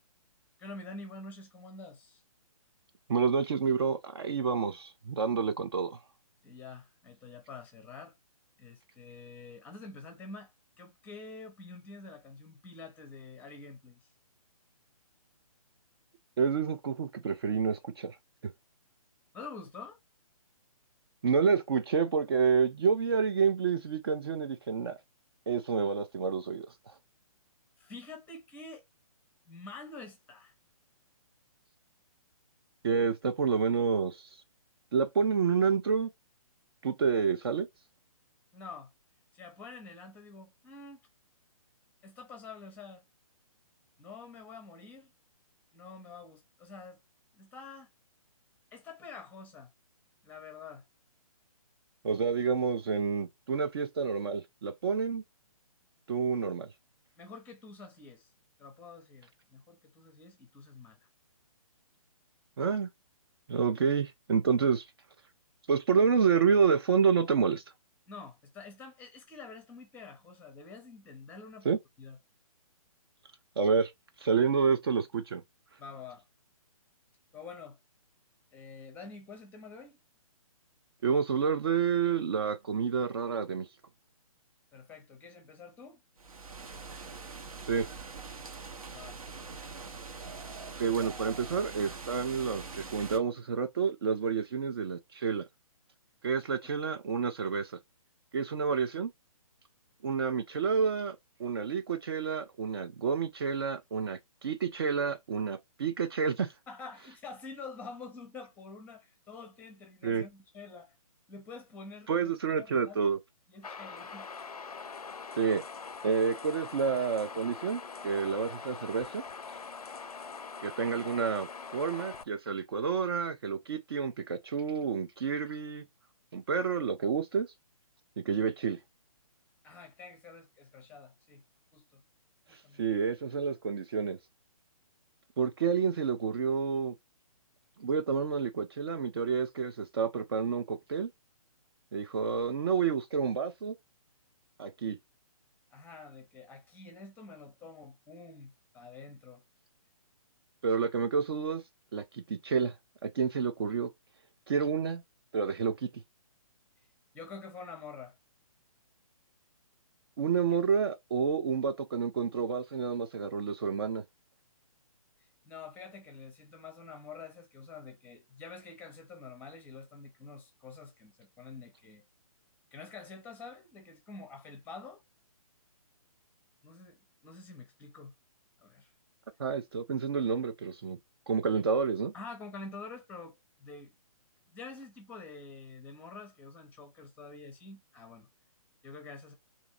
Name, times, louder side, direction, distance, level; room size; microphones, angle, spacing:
voice 1, 0.6-2.2 6.4-8.2 8.6-10.5 10.8-14.1 19.3-20.0 27.8-28.8 29.5-30.5 38.5-38.9 39.3-41.0 42.0-43.0 44.0-45.1 45.7-47.0 47.3-47.9 48.7-49.7 50.2-50.8 57.2-58.3 58.6-61.0 68.1-72.2 75.8-76.2 77.3-77.8 78.5-80.0 84.7-86.0 88.9-89.2 96.6-96.7 106.7-111.0 111.3-112.3 112.6-113.0 113.5-114.3 129.6-131.4 131.7-132.0 132.5-132.8 145.7-149.4 157.1-158.2 160.5-160.6 165.2-172.0 172.7-175.0 176.6-177.0 177.2-178.1 178.6-178.9 182.1-183.9 184.5-188.3 188.8-189.3, left 4 dB, 10° left, 0.7 m, -47 dB
voice 2, 3.1-6.0 16.4-18.2 18.4-18.5 21.2-25.0 25.5-26.7 32.8-34.3 34.9-36.1 36.8-37.7 52.0-55.2 56.1-56.7 62.6-62.9 63.5-64.9 65.7-67.6 71.6-71.8 73.6-73.9 74.2-75.4 81.0-83.7 87.7-87.9 90.8-95.4 96.2-97.7 98.3-99.1 100.0-106.5 110.0-110.2 112.1-113.2 115.4-115.6 116.0-119.2 120.6-125.8 126.3-127.5 128.3-128.8 132.8-134.2 135.4-136.9 137.8-141.1 141.9-143.7 144.6-145.0 150.6-151.6 151.9-152.7 153.0-153.9 154.5-155.0 155.3-155.9 160.2-164.0 179.4-181.0 181.3-182.1, right 6 dB, 40° right, 0.5 m, -29 dB
sound 1, 86.2-93.2, right 4 dB, 65° right, 0.9 m, -43 dB
sound 2, 113.6-122.2, left 5 dB, 80° left, 0.5 m, -43 dB
3.6 x 2.7 x 2.7 m
figure-of-eight pair, 135°, 19 cm